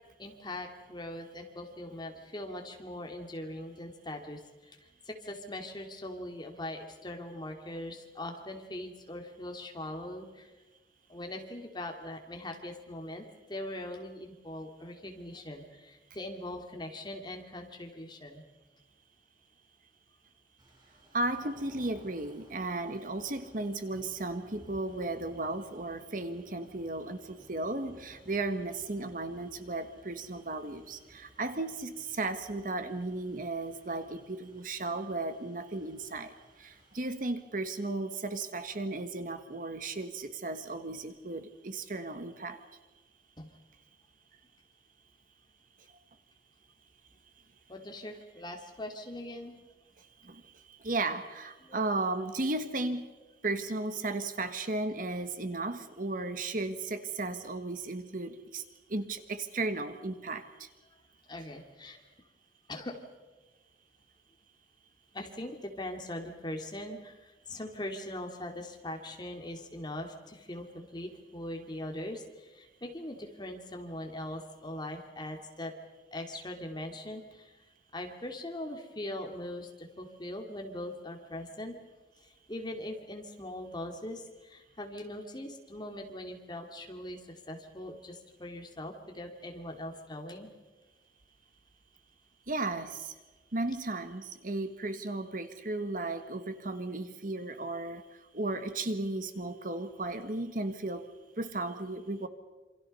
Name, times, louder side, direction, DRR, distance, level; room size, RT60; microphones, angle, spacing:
voice 1, 0.2-4.8 5.0-10.5 11.1-18.4 43.4-43.5 47.7-49.6 51.6-51.8 61.3-62.0 62.7-63.0 65.1-75.7 76.1-77.5 77.9-81.8 82.5-90.5, left 1 dB, 25° left, 3 dB, 2.7 m, -41 dB
sound 1, 20.6-37.1, equal, 25° right, 6.0 m, -59 dB
voice 2, 21.1-36.3 36.6-42.6 50.2-50.4 50.8-53.1 53.4-58.6 58.9-60.4 92.5-93.1 93.5-98.0 98.3-101.0 101.4-102.3, right 2 dB, 50° right, 9 dB, 1.5 m, -35 dB
27.5 x 26.0 x 5.6 m, 1.2 s
head